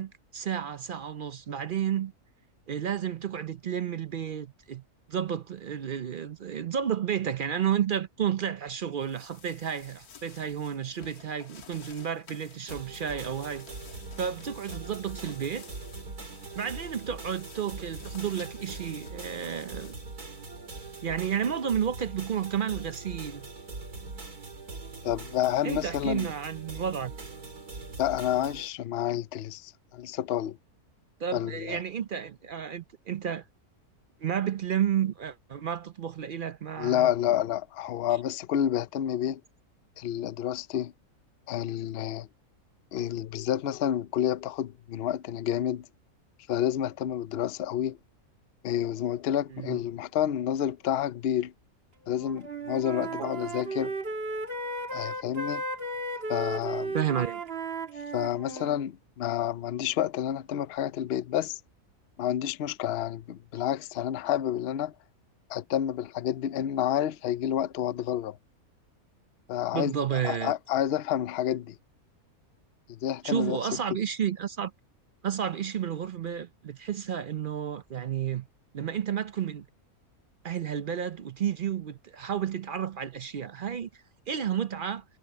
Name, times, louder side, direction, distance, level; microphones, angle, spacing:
voice 1, 0.0-2.1 2.7-4.8 5.1-13.7 14.2-15.7 16.6-19.9 21.0-23.4 25.6-27.1 31.2-33.4 34.2-37.1 49.5-49.8 53.2-53.3 56.9-57.4 69.7-70.5 73.2-74.7 75.2-78.5 78.7-79.7 80.4-85.0, right 8 dB, 60° right, 0.5 m, -31 dB
sound 1, 8.8-21.3, left 7 dB, 85° left, 1.8 m, -53 dB
sound 2, 12.7-28.7, right 3 dB, 85° right, 3.9 m, -42 dB
voice 2, 25.0-26.3 28.0-30.6 31.3-31.8 36.8-39.4 40.0-40.9 41.5-42.3 42.9-45.9 46.5-48.0 48.6-51.5 52.1-53.9 54.9-55.6 56.3-57.0 58.1-61.6 62.2-64.9 65.5-68.4 69.5-71.8 72.9-73.6, left 11 dB, 60° left, 0.7 m, -29 dB
Wind instrument woodwind instrument, 52.1-58.8, right 2 dB, 40° right, 1.7 m, -35 dB
omnidirectional pair, 1.6 m